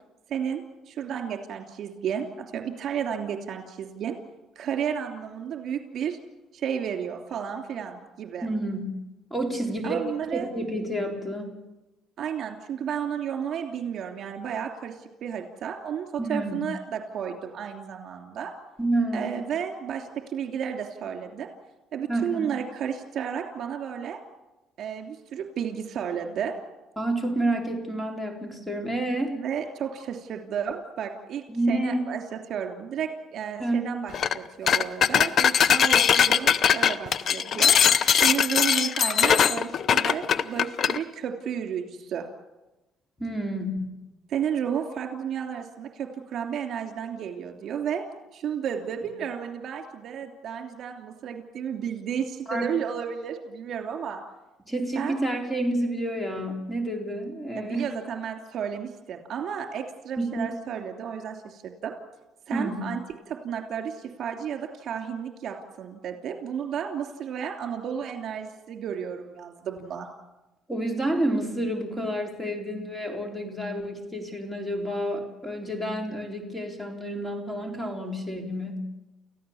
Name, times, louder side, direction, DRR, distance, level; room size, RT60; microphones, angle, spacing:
voice 1, 0.3-4.1 4.5-6.2 6.5-8.5 9.8-10.5 12.2-18.5 19.1-21.5 21.9-24.2 24.8-26.5 29.3-37.8 38.2-42.3 44.3-48.0 48.3-54.2 54.9-55.2 57.5-61.9 62.5-63.0 63.2-70.1, right 8 dB, 60° right, 5 dB, 3.0 m, -32 dB
voice 2, 8.4-9.0 9.3-11.5 16.2-16.6 18.8-19.3 22.1-22.5 27.0-29.4 31.5-32.0 33.6-33.8 43.2-44.0 52.5-52.7 54.7-57.9 60.2-60.5 62.5-62.9 70.7-78.9, right 1 dB, 5° left, 3 dB, 3.8 m, -29 dB
sound 1, 34.1-34.4 34.7-41.0, left 8 dB, 50° left, 0.8 m, -20 dB
29.5 x 15.5 x 7.2 m, 1.0 s
cardioid pair, 105°, 0 cm